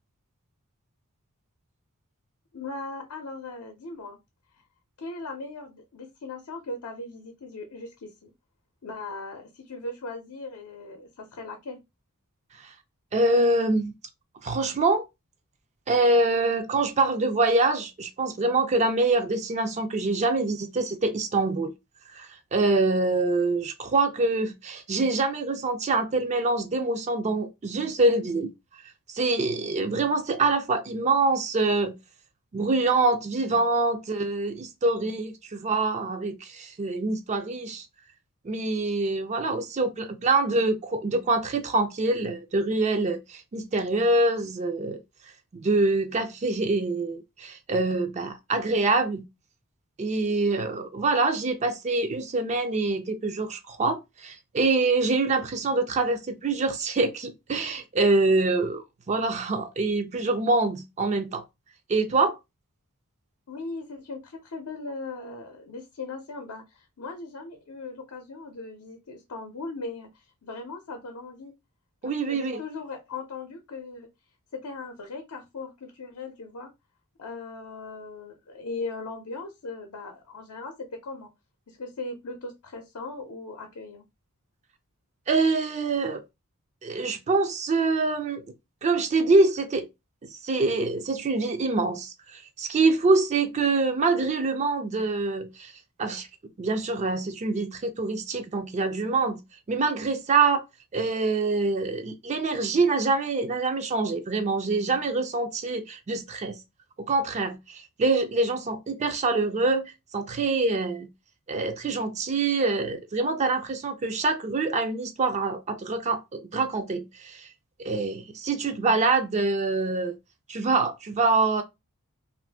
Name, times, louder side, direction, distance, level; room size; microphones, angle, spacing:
voice 1, 2.5-4.2 5.0-8.3 8.8-11.8 63.5-71.5 72.0-74.1 74.5-76.7 77.2-81.3 81.7-84.0, left 3 dB, 75° left, 0.6 m, -38 dB
voice 2, 13.1-13.9 14.4-15.0 15.9-21.7 22.1-28.5 29.1-31.9 32.5-37.9 38.4-45.0 45.5-49.2 50.0-61.4 61.9-62.4 72.0-72.6 85.3-86.2 86.8-88.4 88.8-89.9 90.2-95.7 96.0-96.3 96.6-99.4 99.7-100.6 100.9-106.6 107.0-111.1 111.5-117.5 117.8-120.1 120.5-121.6, right 3 dB, 30° right, 0.4 m, -25 dB
2.5 x 2.5 x 3.4 m
head